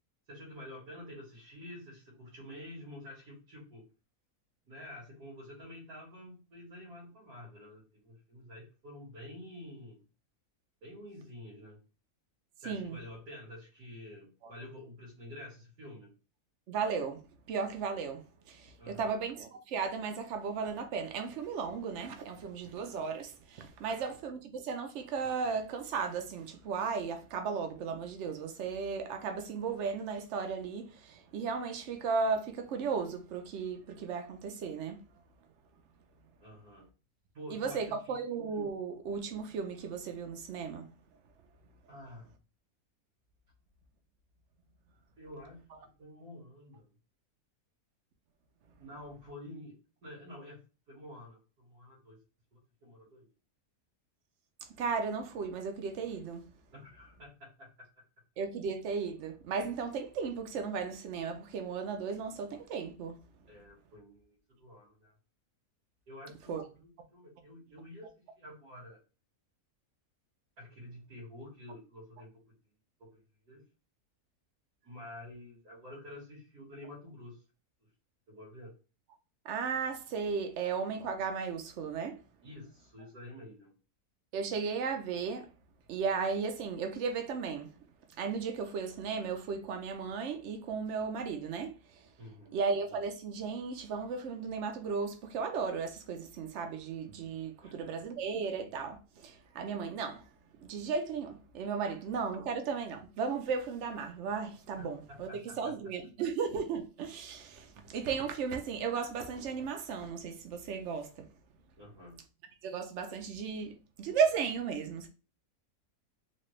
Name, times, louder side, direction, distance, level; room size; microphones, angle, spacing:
voice 1, 0.3-3.8 4.7-10.0 10.8-11.8 12.6-16.1 18.8-19.1 23.9-24.1 36.4-36.9 37.3-38.2 41.9-42.3 45.2-45.6 46.0-46.9 48.8-49.8 50.0-52.2 52.5-53.3 56.7-57.7 63.5-65.1 66.1-69.0 70.6-72.4 73.0-73.2 73.5-73.6 74.8-77.4 78.3-78.7 82.4-83.7 92.2-92.6 97.6-97.9 101.8-101.9 104.8-105.7 111.8-112.2, left 1 dB, 90° right, 2.1 m, -49 dB
voice 2, 12.6-13.0 14.4-14.5 16.7-17.2 17.5-35.0 37.5-40.9 54.8-56.5 58.4-63.2 66.5-66.6 79.4-82.2 84.3-85.5 85.9-87.7 88.2-92.1 92.5-100.3 100.6-111.3 112.6-115.1, right 5 dB, 60° right, 0.9 m, -35 dB
4.2 x 2.4 x 3.1 m
omnidirectional pair, 1.6 m